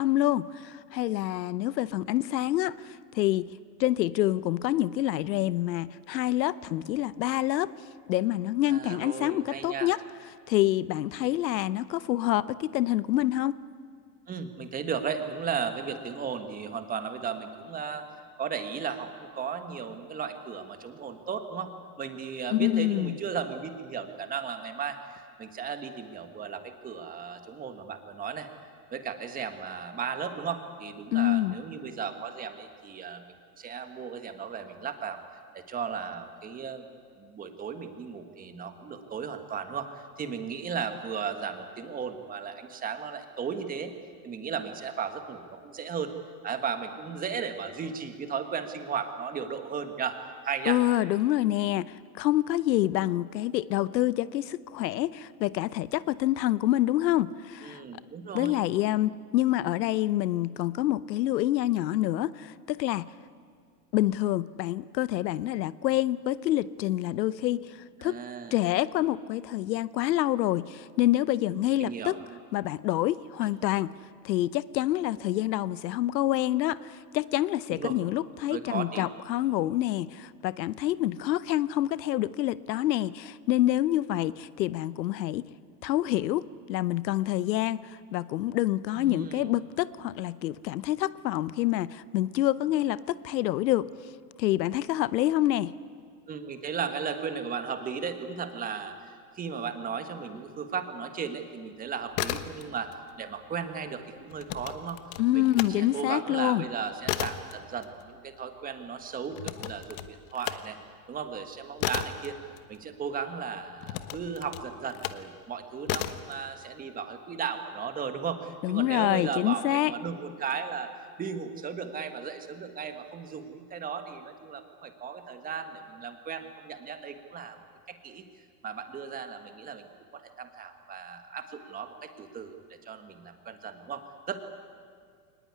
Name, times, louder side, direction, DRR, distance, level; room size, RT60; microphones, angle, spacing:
voice 1, 0.0-7.7 8.1-10.0 10.5-13.6 22.5-23.2 31.1-31.5 50.7-57.8 58.3-63.1 63.9-67.7 68.0-68.2 68.5-72.2 72.5-73.9 74.2-85.5 85.8-93.9 94.4-95.7 105.2-106.6 118.6-119.9, left 14 dB, 85° left, 19 dB, 0.9 m, -27 dB
voice 2, 8.7-9.9 14.3-18.1 18.4-28.5 28.9-35.2 35.5-36.8 37.2-43.9 44.2-46.1 46.4-50.8 57.6-58.7 68.0-68.5 71.8-72.2 77.7-78.0 78.5-79.1 88.9-89.5 96.3-105.0 105.3-110.8 111.1-112.4 112.7-120.9 121.2-128.2 128.6-132.6 132.8-134.3, right 6 dB, 15° right, 8 dB, 1.5 m, -35 dB
sound 1, 102.0-103.0 103.3-105.7 106.1-113.2 113.8-115.3 115.8-116.3, left 13 dB, 50° left, 1.2 m, -35 dB
22.5 x 19.5 x 9.6 m, 2.1 s
supercardioid pair, 150°, 49 cm